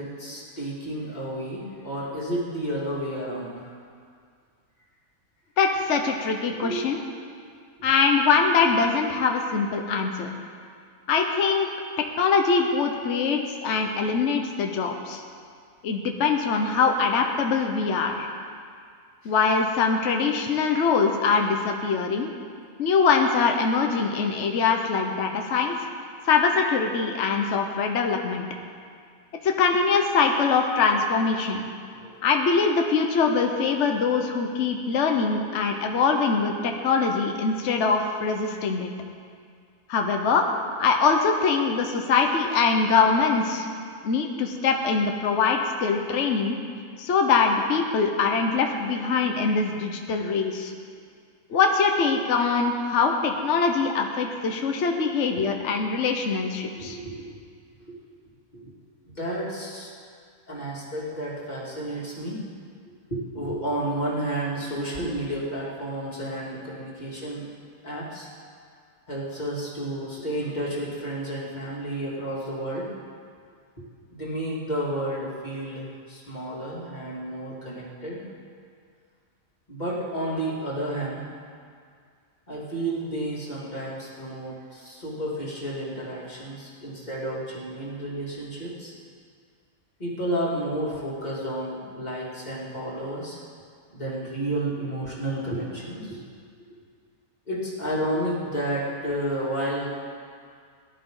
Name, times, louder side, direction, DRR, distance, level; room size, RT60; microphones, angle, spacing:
voice 1, 0.0-3.8 6.7-6.9 19.2-19.3 32.0-32.2 54.9-55.0 55.3-55.5 56.8-57.4 57.9-58.0 59.1-59.9 60.5-62.5 63.1-67.5 67.8-68.3 69.1-72.9 74.1-78.3 79.7-81.2 82.5-88.9 90.0-93.4 93.9-96.3 97.5-99.9, right 1 dB, 25° left, -6 dB, 2.9 m, -31 dB
voice 2, 5.6-7.0 7.8-10.3 11.1-15.2 15.8-18.3 19.2-22.3 22.8-25.8 26.3-28.5 29.4-31.6 32.2-38.9 39.9-40.5 40.8-43.7 44.0-46.6 47.0-50.7 51.5-57.0, left 5 dB, 50° left, 3 dB, 1.2 m, -23 dB
18.0 x 12.0 x 3.9 m, 2.2 s
omnidirectional pair, 1.7 m